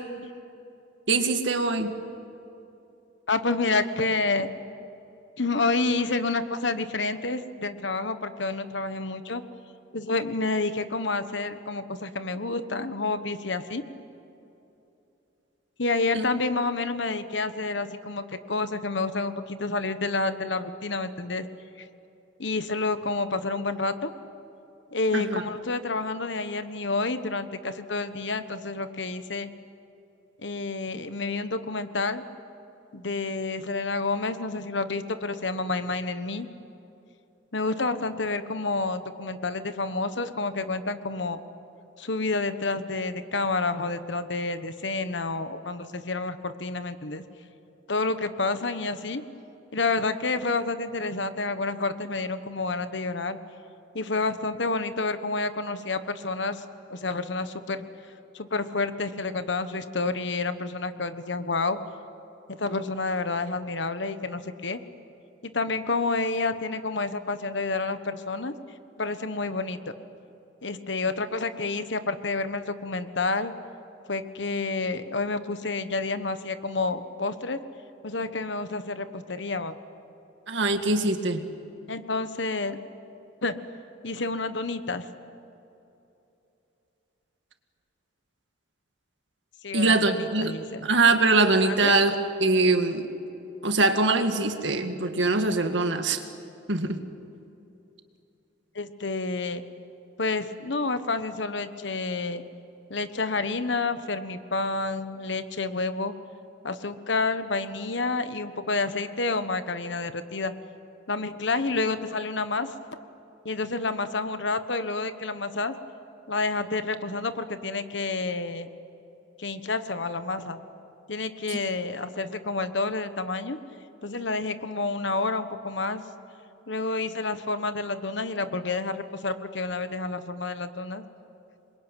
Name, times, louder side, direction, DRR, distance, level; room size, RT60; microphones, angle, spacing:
voice 1, 1.1-2.0 16.1-16.2 25.1-25.4 80.5-81.4 89.7-90.5 90.8-92.2 92.4-93.1 93.6-96.2 96.7-97.0 121.5-121.6, right 3 dB, 70° right, 6 dB, 2.0 m, -23 dB
voice 2, 3.3-4.5 5.4-9.4 9.9-13.8 15.8-21.4 22.4-24.1 24.9-29.5 30.4-32.2 32.9-36.5 37.5-41.4 42.0-47.2 47.9-49.2 49.7-53.4 53.9-56.6 56.9-57.8 58.3-61.8 62.6-64.8 65.4-68.5 69.0-69.8 70.6-73.5 74.1-77.6 78.0-79.7 81.9-82.8 83.4-83.5 84.0-85.0 89.6-90.9 91.6-91.9 98.7-99.6 100.2-102.4 102.9-106.2 106.6-110.5 111.1-112.7 113.4-115.7 116.3-118.7 119.4-120.6 121.1-123.6 124.0-126.0 126.7-131.0, left 3 dB, 65° left, 10 dB, 1.3 m, -29 dB
27.5 x 22.5 x 9.3 m, 2.8 s
head